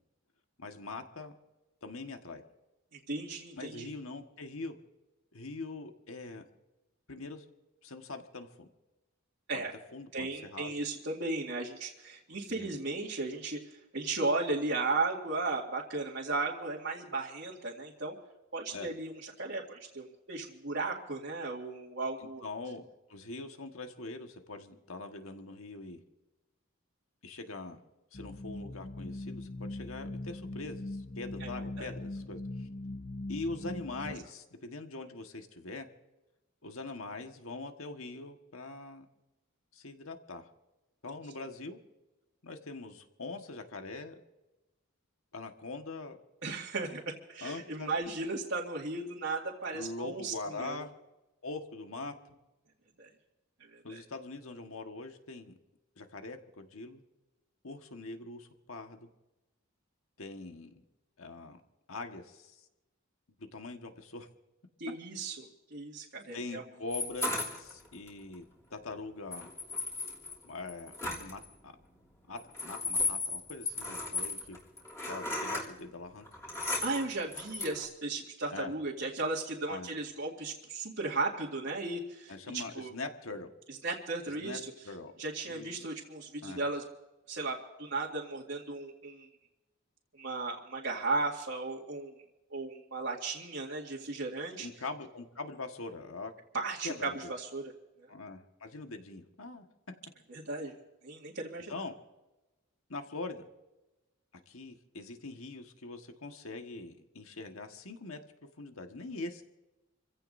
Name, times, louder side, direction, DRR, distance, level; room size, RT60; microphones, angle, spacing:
voice 1, 0.6-1.3 1.8-2.4 3.6-4.7 5.3-6.4 7.1-7.4 7.8-8.7 9.5-9.6 9.9-10.8 12.5-12.8 18.7-18.9 22.4-22.8 23.1-26.0 27.2-27.8 28.1-32.7 33.3-35.9 36.6-39.1 39.7-40.5 41.0-41.8 42.4-44.2 45.3-46.2 47.4-47.9 49.7-51.0 51.4-52.1 53.8-55.6 56.0-57.0 57.6-59.1 60.2-60.8 61.2-61.6 61.9-62.6 63.4-64.3 66.3-69.5 70.4-71.7 72.3-74.6 75.0-76.3 78.5-78.7 79.7-79.9 82.3-83.5 84.3-85.1 85.5-85.9 86.4-86.6 94.6-96.3 96.8-97.3 98.1-99.6 101.7-101.9 102.9-103.5 104.5-108.2 108.6-109.4, left 3 dB, 80° left, 5 dB, 1.6 m, -43 dB
voice 2, 2.9-3.9 9.5-9.7 10.1-13.6 13.9-18.1 18.5-22.4 31.4-31.5 31.8-31.9 46.4-47.0 47.3-50.3 50.6-50.8 53.0-53.1 53.6-54.0 64.8-66.6 76.8-82.9 83.7-84.7 85.2-86.8 87.3-89.3 90.2-92.1 92.5-94.7 96.5-97.7 100.3-100.7 101.0-101.7, right 3 dB, 60° right, -4 dB, 2.2 m, -35 dB
sound 1, 28.1-34.1, left 2 dB, 50° left, 0.9 m, -41 dB
sound 2, 66.9-68.1 69.3-71.4 72.4-75.6 76.2-77.8, left 3 dB, 15° left, 2.9 m, -35 dB
28.5 x 16.0 x 2.7 m, 1.0 s
head